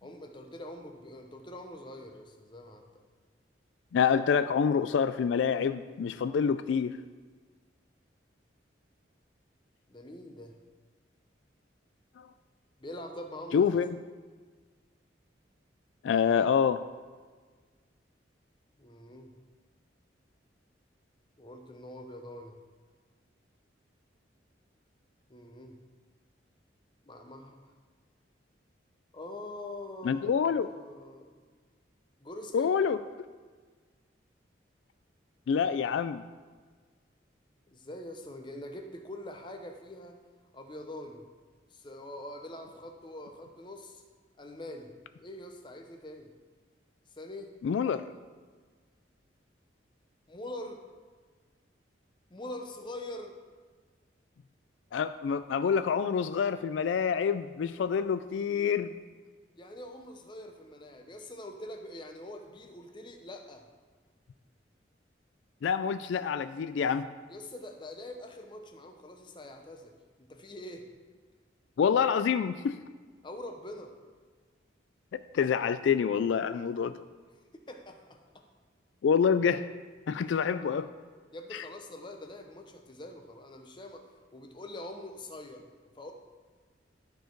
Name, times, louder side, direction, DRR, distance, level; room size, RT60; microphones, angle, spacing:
voice 1, 0.0-3.0 9.9-10.5 12.8-13.7 18.8-19.3 21.4-22.6 25.3-25.8 27.1-27.7 29.1-31.4 32.2-32.7 37.7-40.2 40.5-41.2 41.7-44.0 44.4-44.9 45.2-46.3 47.1-47.5 50.3-50.8 52.3-53.3 59.6-63.6 67.3-69.9 70.2-70.8 73.2-73.9 77.5-78.4 80.2-80.4 81.3-84.1 84.3-85.7 85.9-86.1, left 1 dB, 25° left, 4 dB, 0.8 m, -44 dB
voice 2, 3.9-7.0 12.2-12.3 13.5-14.0 16.0-16.8 30.0-30.7 32.5-33.0 35.5-36.2 47.6-48.1 54.9-58.9 65.6-67.1 71.8-72.8 75.1-76.9 79.0-79.6 80.1-80.9 81.5-81.6, left 6 dB, 80° left, 12 dB, 0.3 m, -27 dB
12.0 x 4.6 x 4.6 m, 1.5 s
head